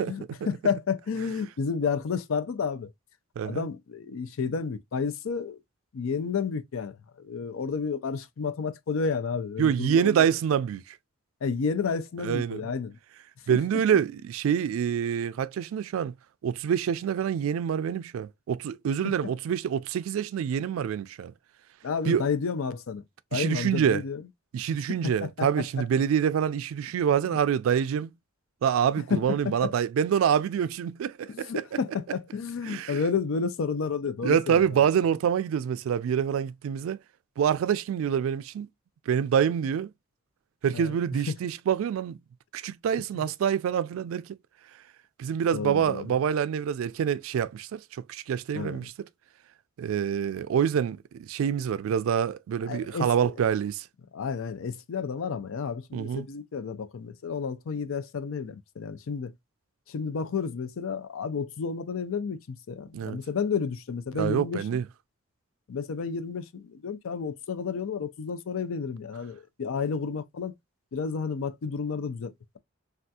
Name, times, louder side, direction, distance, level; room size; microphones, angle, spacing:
voice 1, 0.0-2.9 3.4-5.6 5.9-10.3 11.4-13.0 13.5-14.0 19.0-19.1 21.8-23.1 23.3-24.3 24.9-25.5 25.8-25.9 27.1-27.4 29.1-29.7 31.3-35.1 40.7-41.0 42.9-43.3 45.5-46.2 48.5-48.9 52.6-53.3 54.1-59.3 59.9-64.6 65.7-70.5 70.9-72.6, left 5 dB, 80° left, 0.4 m, -31 dB
voice 2, 3.4-3.7 9.6-11.0 12.2-12.6 13.5-16.1 16.4-21.3 22.1-22.3 23.3-24.0 24.5-28.1 28.6-31.5 32.7-33.0 34.2-37.0 37.4-38.7 39.1-39.9 40.6-42.2 42.5-44.4 45.2-48.9 49.8-53.9 55.9-56.3 62.9-63.2 64.2-64.8, right 8 dB, 85° right, 0.3 m, -26 dB
3.4 x 2.4 x 2.6 m
head